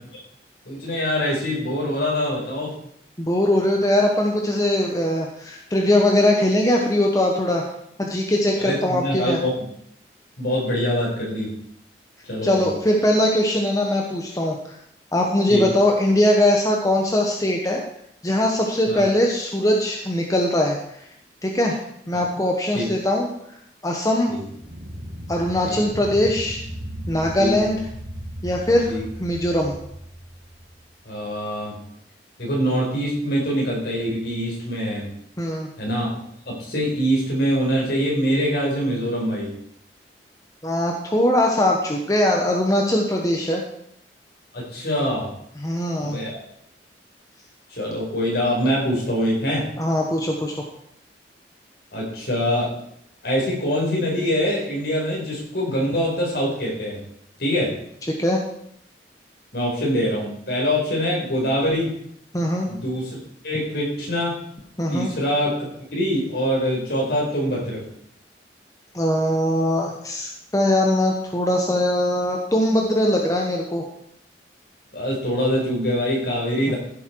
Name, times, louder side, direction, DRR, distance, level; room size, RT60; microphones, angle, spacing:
voice 1, 0.6-2.7 8.6-9.5 10.4-11.5 12.3-12.7 15.5-15.6 18.9-19.0 22.7-22.9 24.3-24.4 25.6-25.8 27.4-27.5 28.9-29.0 31.0-31.8 32.4-35.1 35.8-36.1 36.5-39.5 44.5-45.3 46.0-46.4 47.7-49.7 51.9-52.7 53.2-57.0 57.4-57.8 59.5-62.0 62.7-63.2 63.4-64.4 64.9-65.6 65.9-67.8 74.9-76.8, equal, 60° left, -2 dB, 5.1 m, -24 dB
voice 2, 3.2-9.4 12.4-14.8 15.1-17.8 18.2-21.0 21.4-21.8 22.1-23.3 23.8-24.3 25.3-26.6 27.1-27.8 28.4-29.8 35.4-35.7 40.6-43.6 45.6-46.2 49.8-50.5 58.1-58.4 62.3-62.7 64.8-65.1 68.9-73.8, left 1 dB, 20° left, 0 dB, 1.2 m, -21 dB
sound 1, 24.4-30.9, equal, 85° right, 2.8 m, -36 dB
15.5 x 8.0 x 4.7 m, 0.71 s
head